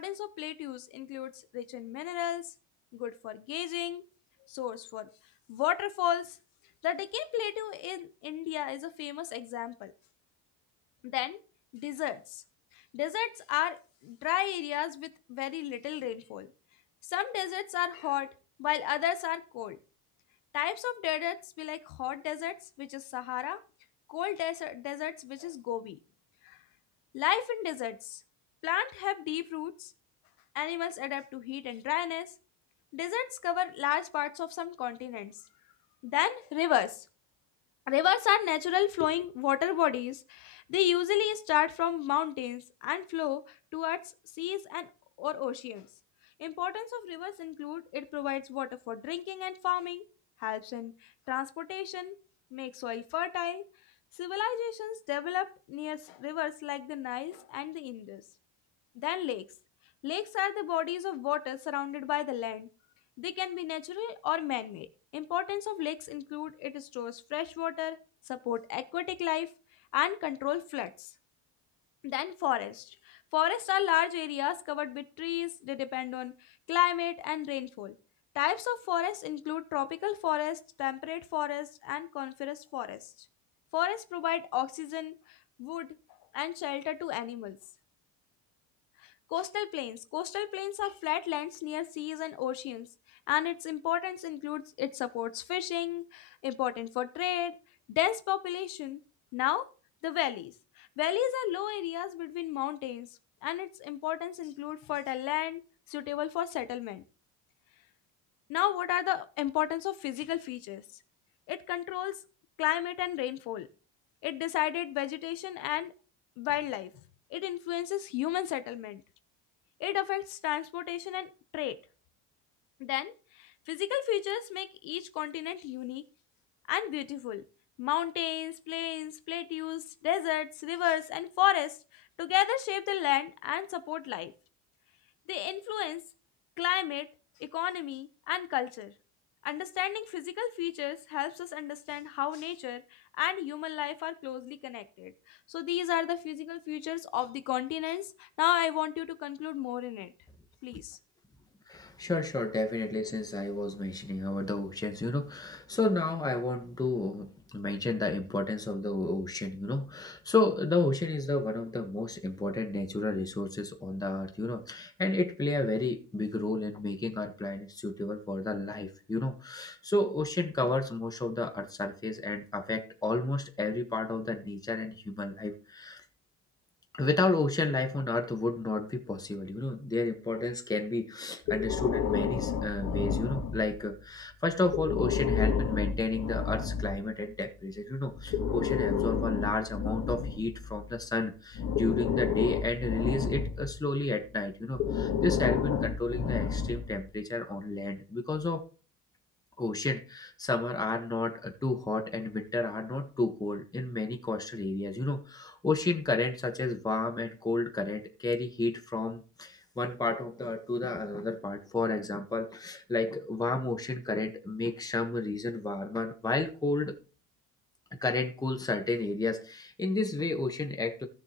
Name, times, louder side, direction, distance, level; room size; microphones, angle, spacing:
voice 1, 0.0-2.4 2.9-4.0 4.5-5.1 5.5-6.4 6.8-9.9 11.0-11.4 11.7-12.4 12.9-13.8 14.0-16.5 17.1-18.3 18.6-19.8 20.5-23.6 24.1-26.0 26.4-26.6 27.1-28.2 28.6-29.9 30.5-32.3 32.9-35.3 36.0-37.0 37.9-44.0 44.4-44.9 45.2-45.9 46.4-50.1 50.4-52.2 52.5-53.6 54.2-58.2 59.0-59.4 60.0-62.7 63.2-64.9 65.1-68.0 68.3-69.5 69.9-71.1 72.0-78.0 78.3-83.0 83.7-85.9 86.3-87.6 89.0-92.9 93.3-97.5 97.9-99.0 99.3-99.6 100.0-103.1 103.4-105.6 105.9-107.0 108.5-110.8 111.5-112.2 112.6-113.7 114.2-115.9 116.4-116.9 117.3-119.0 119.8-121.8 122.8-126.0 126.7-127.4 127.8-134.3 135.3-136.0 136.6-137.1 137.4-138.9 139.4-150.1 150.6-151.0, left 14 dB, 80° left, 0.9 m, -32 dB
voice 2, 151.7-176.0 176.9-198.7 199.6-216.9 218.0-221.1, left 3 dB, 10° left, 1.3 m, -32 dB
Breathing, 181.5-183.9 184.6-187.0 188.1-190.9 191.5-193.8 194.7-197.0, left 7 dB, 55° left, 1.6 m, -30 dB
16.0 x 6.8 x 3.0 m
cardioid pair, 145°, 34 cm